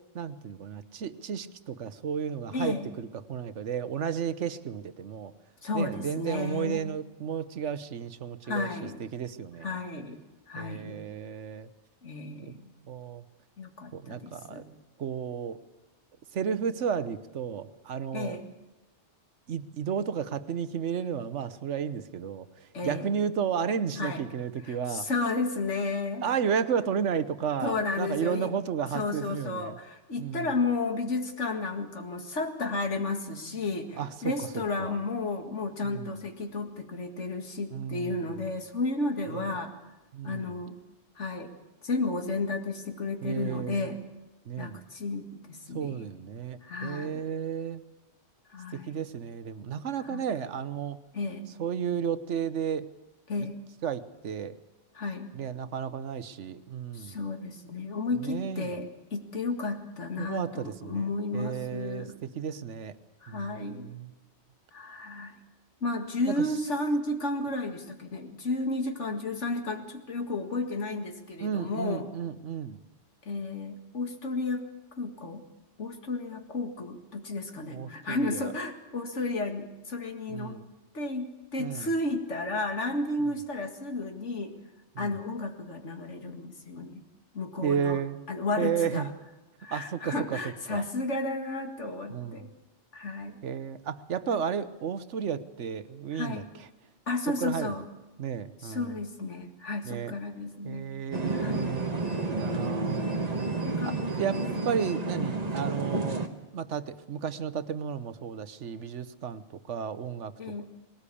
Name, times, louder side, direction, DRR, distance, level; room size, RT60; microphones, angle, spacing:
voice 1, 0.1-5.3 5.7-8.7 9.0-9.8 10.5-11.7 12.4-12.5 12.9-13.2 13.9-14.6 15.0-15.6 16.3-18.4 19.5-25.1 26.2-29.8 30.2-30.5 34.0-34.5 34.8-34.9 35.8-36.1 37.7-38.4 39.3-39.6 40.1-40.5 43.2-43.9 44.5-44.8 45.7-47.8 48.7-51.0 51.6-52.9 53.4-53.5 53.8-54.6 55.3-57.2 58.2-58.8 60.2-63.0 63.3-64.1 66.3-66.4 71.4-72.8 77.7-78.5 80.3-80.6 81.6-81.9 84.9-85.2 87.6-88.2 88.6-89.1 89.7-90.4 90.7-90.8 92.1-92.5 93.4-96.4 97.4-97.7 98.2-98.9 99.8-100.1 100.6-103.5 103.8-106.2 106.5-110.3, right 7 dB, 80° right, 13 dB, 1.2 m, -33 dB
voice 2, 2.5-2.9 5.6-6.8 8.4-9.0 9.6-10.2 10.5-11.0 12.0-12.7 13.6-14.7 18.1-18.4 22.7-23.1 24.0-24.2 24.6-26.2 27.6-28.5 28.9-39.7 40.2-40.8 41.2-41.5 41.8-44.0 44.6-46.1 46.6-47.2 48.5-48.9 50.0-50.2 51.1-51.5 53.3-53.6 54.9-55.3 56.9-62.2 63.2-63.9 64.7-65.3 65.8-72.1 73.3-74.6 75.0-75.4 75.8-80.6 80.9-81.3 81.5-84.5 85.0-87.0 87.3-88.0 88.3-89.1 89.6-92.5 92.9-93.4 96.1-96.5 97.1-97.8 98.6-100.9 101.3-101.8 102.5-103.3 103.6-104.4 110.4-110.6, left 3 dB, 80° left, 5 dB, 2.3 m, -33 dB
sound 1, 101.1-106.3, right 3 dB, 35° right, 1.4 m, -30 dB
20.0 x 18.5 x 8.5 m, 1.1 s
omnidirectional pair, 1.2 m